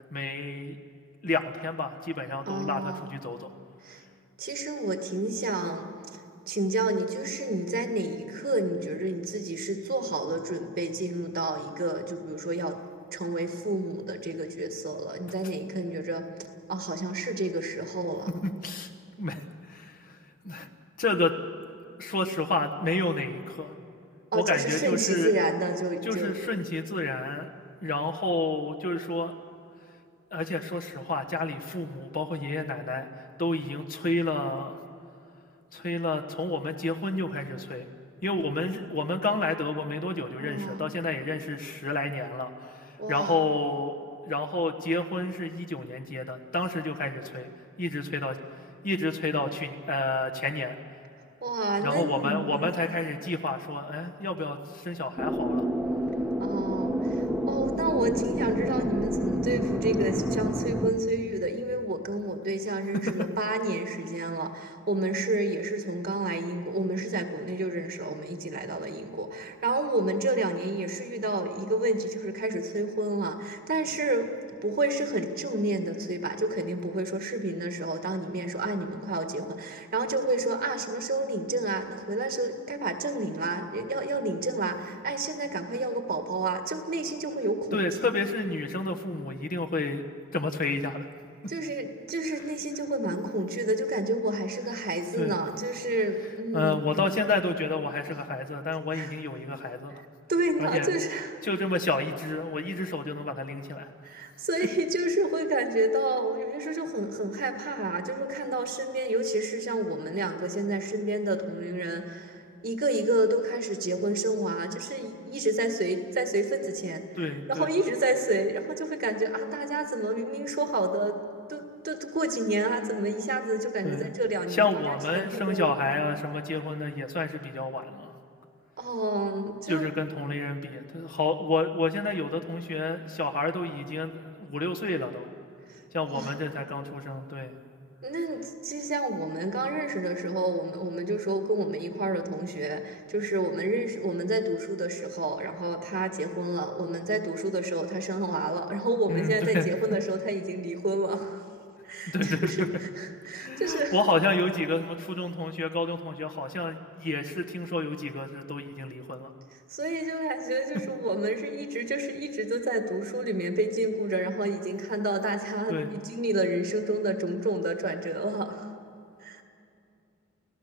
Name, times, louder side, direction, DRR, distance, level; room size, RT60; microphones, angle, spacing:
voice 1, 0.1-0.8 1.2-3.5 18.3-18.9 19.2-20.2 20.4-20.7 21.0-21.4 22.0-23.7 24.3-25.3 26.0-27.5 27.8-29.3 30.3-33.1 33.4-34.8 35.7-37.9 38.2-44.0 44.2-47.5 47.8-48.4 48.8-50.8 51.8-55.7 87.7-90.0 90.3-91.1 95.2-95.3 96.5-100.0 100.6-100.9 101.4-103.9 117.2-117.7 123.8-124.1 124.5-128.1 129.7-135.3 135.9-137.5 149.1-150.0 152.1-152.5 153.4-159.3 165.7-165.9, left 2 dB, 45° left, 5 dB, 1.4 m, -30 dB
voice 2, 2.5-3.1 3.8-4.0 4.4-6.2 6.5-12.8 13.1-16.2 16.7-18.3 24.3-26.5 40.4-40.8 43.0-43.4 51.4-52.6 56.4-74.3 74.6-87.8 91.5-96.8 98.9-99.1 100.3-101.4 104.0-121.2 121.5-124.6 125.1-126.1 128.8-129.9 136.0-136.3 138.0-151.4 151.8-152.7 153.0-154.0 159.7-168.7 169.2-169.4, right 2 dB, 50° right, 6 dB, 1.8 m, -29 dB
sound 1, 55.2-60.9, equal, 5° right, 1.2 m, -28 dB
29.5 x 16.0 x 6.8 m, 2.5 s
head